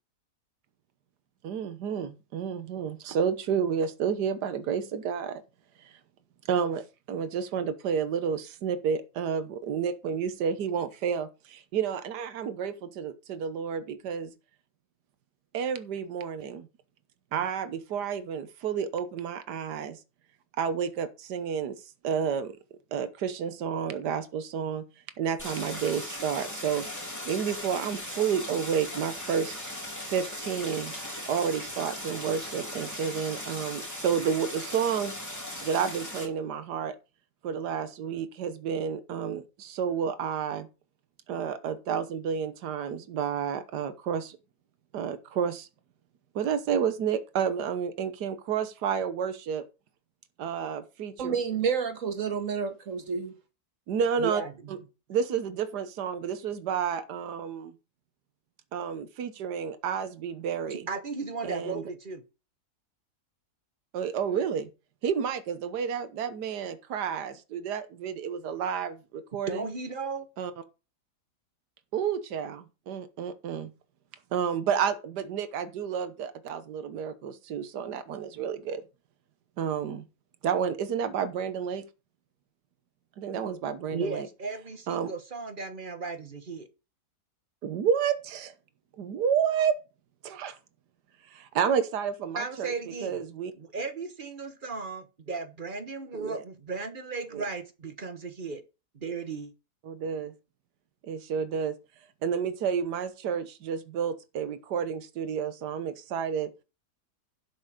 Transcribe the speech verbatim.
Mm-hmm. Mm-hmm. So true. We are still here by the grace of God. Um, I just wanted to play a little snippet of Nick when you said he won't fail. You know, and I, I'm grateful to the to the Lord because every morning, I before I even fully open my eyes, I wake up singing um, a Christian song, a gospel song, and that's how my day starts. So even before I'm fully awake, my first fifteen already starts in worship. And so then, um, so the the song that I've been playing in my heart for the last week has been um, "So Will I," uh, a thousand billion times by uh, Cross uh, Cross. What did I say was Nick um, um, and Kim Crossfire Worship uh, I featuring. mean, miracles, little miracles, dude. No, no, Yeah. um, this is a different song, but this was by um, um, featuring Osby Berry. I think he's the one that wrote And it too. oh, oh, really? He might, because the way that that man cries through that video, it was a live Don't recording. he though? Um, ooh, child. Mm, mm, mm. Um, but I, but Nick, I do love the A Thousand Little Miracles too. So that one is really good. Um, that one isn't that by Brandon Lake? I think that one's by Brandon Yes, Lake. every Um, single song that man writes is a hit. what? What? And I'm excited for my I'm gonna say church it again. because we, Every single song that Brandon yeah, Ro- Brandon Lake yeah, writes becomes a hit. There it is. sure does. It sure does. And let me tell you, my church just built a recording studio, so I'm excited.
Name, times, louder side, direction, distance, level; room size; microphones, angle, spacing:
voice 1, 1.4-5.4 6.5-6.8 7.1-14.3 15.5-16.7 17.3-20.0 20.6-22.5 22.9-24.8 25.2-26.9 27.2-29.6 30.0-30.9 31.3-35.1 35.6-37.0 37.4-40.7 41.3-44.4 44.9-45.7 46.3-49.6 50.4-51.4 53.9-54.4 54.7-54.8 55.1-57.7 58.7-60.9 61.4-61.8 63.9-64.7 65.0-69.7 70.4-70.5 71.9-73.7 74.3-78.8 79.6-80.0 80.4-81.8 83.2-84.3 84.9-85.1 87.6-88.5 89.0-89.8 90.2-90.6 91.3-92.7 93.0-93.5 96.2-96.4 97.3-97.4 99.8-100.3 101.1-101.7 102.2-106.5, right 7 dB, 80° right, 1.6 m, -30 dB
Stream, 25.4-36.3, left 1 dB, 10° left, 3.6 m, -38 dB
voice 2, 51.2-53.3, right 6 dB, 50° right, 1.9 m, -29 dB
voice 3, 54.2-54.5 60.7-62.2 69.5-70.3 83.9-86.7 92.3-93.2 93.6-98.6 98.9-99.5, right 4 dB, 35° right, 1.0 m, -35 dB
12.0 x 6.3 x 5.0 m
omnidirectional pair, 1.7 m